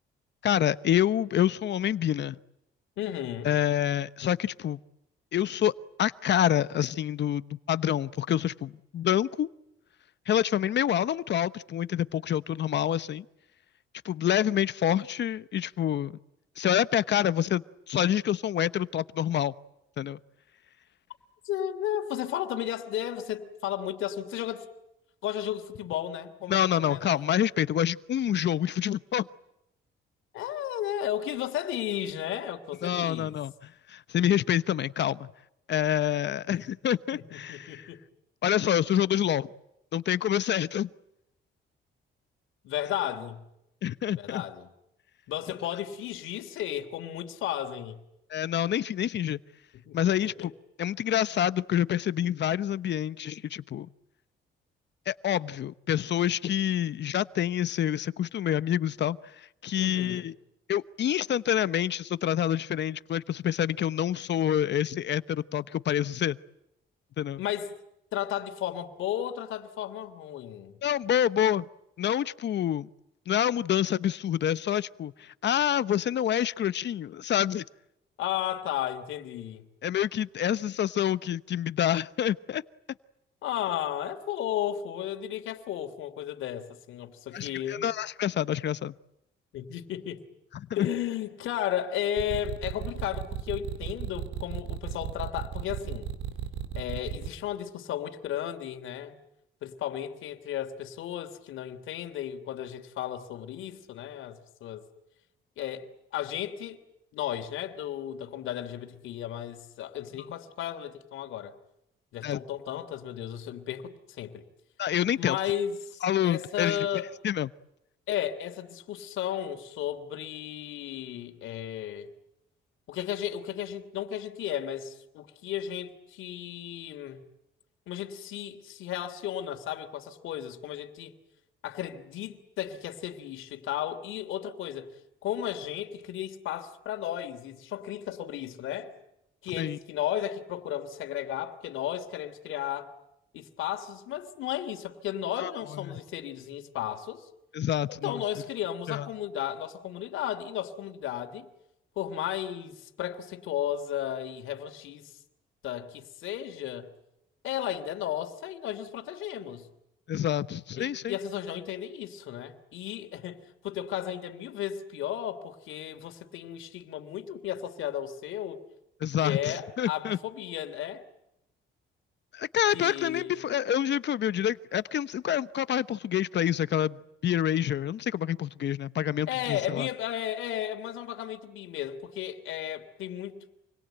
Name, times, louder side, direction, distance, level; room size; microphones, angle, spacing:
voice 1, 0.4-2.4 3.4-4.8 5.3-5.7 6.0-9.5 10.3-13.2 14.0-16.2 16.6-19.5 20.0-20.2 26.5-29.3 32.8-35.3 35.7-37.9 38.4-39.5 39.9-40.9 43.8-44.4 48.3-49.4 49.9-50.5 50.8-53.9 55.1-60.3 60.7-66.4 67.2-67.4 70.8-71.6 72.0-72.9 73.3-77.6 79.8-82.6 87.3-88.9 90.5-90.9 112.2-112.4 114.8-115.4 116.0-116.9 117.2-117.5 139.6-139.8 145.4-145.9 147.5-148.2 148.9-149.1 160.1-161.2 169.0-170.2 172.3-179.9, left 10 dB, 60° left, 1.0 m, -27 dB
voice 2, 3.0-3.5 21.4-24.6 25.2-27.3 30.3-33.3 36.5-36.6 37.1-38.0 39.1-39.2 42.6-43.4 44.2-44.7 45.3-48.0 49.9-50.5 59.8-60.3 67.4-67.7 68.1-70.8 78.2-79.7 83.4-87.9 89.5-90.2 90.8-96.1 96.7-99.1 99.6-104.8 105.6-105.9 106.1-106.8 107.1-111.5 112.1-114.4 115.2-115.9 116.2-117.1 118.1-122.1 122.9-127.2 127.9-131.1 131.6-134.9 135.2-138.9 139.4-142.9 143.3-147.3 148.0-151.5 152.0-155.1 155.6-156.9 157.4-159.7 160.8-168.6 169.2-171.0 172.7-173.4 179.3-183.6, left 11 dB, 85° left, 3.1 m, -34 dB
sound 1, 92.2-97.3, right 10 dB, 85° right, 3.2 m, -34 dB
28.5 x 22.5 x 9.1 m
cardioid pair, 90°, 20 cm